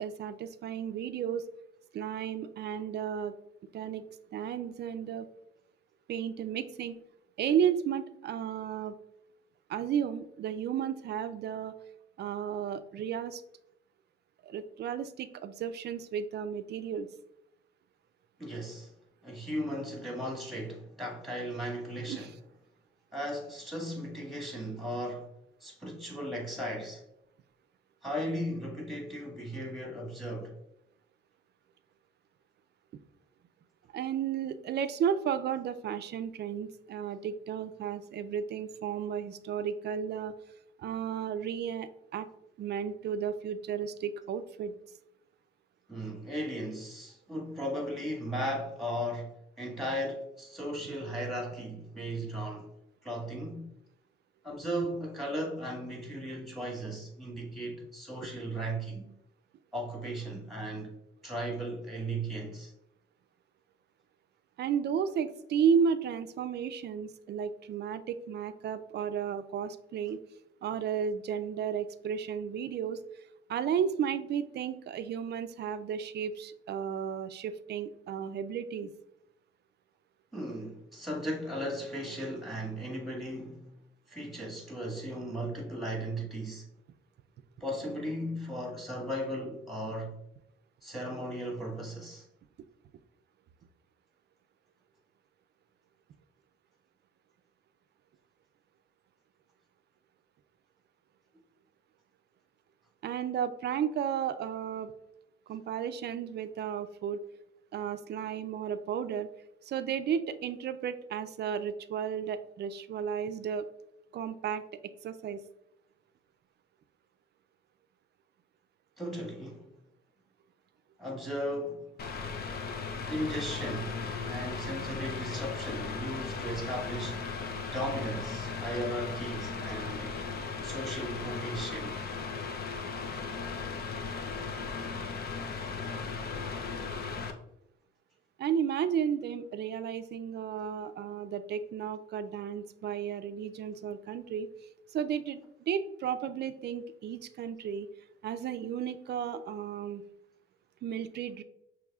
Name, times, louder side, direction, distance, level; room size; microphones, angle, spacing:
voice 1, 0.0-1.5 1.9-3.3 3.7-4.0 4.3-5.3 6.1-7.0 7.4-8.9 9.7-11.7 12.2-13.4 14.4-17.1 22.1-22.3 32.9-33.0 33.9-40.3 40.8-42.3 42.6-44.7 64.6-70.2 70.6-73.0 73.5-78.9 103.0-104.9 105.5-107.2 107.7-109.3 109.6-113.7 114.1-114.6 115.0-115.4 138.4-144.5 144.9-147.9 148.2-150.0 150.8-151.4, right 8 dB, 55° right, 0.4 m, -33 dB
voice 2, 18.4-18.9 19.2-22.3 23.1-25.3 25.6-27.0 28.0-30.5 45.9-49.3 49.6-52.7 53.0-53.7 54.4-59.1 59.7-61.0 61.2-62.7 80.3-83.7 84.1-86.6 87.6-90.1 90.8-92.3 119.0-119.7 121.0-121.9 123.1-124.0 124.3-127.2 127.7-130.2 130.6-132.0, equal, ahead, 1.7 m, -36 dB
Mechanical fan, 122.0-137.3, left 5 dB, 50° left, 0.6 m, -37 dB
6.2 x 3.1 x 2.3 m
cardioid pair, 90°, 20 cm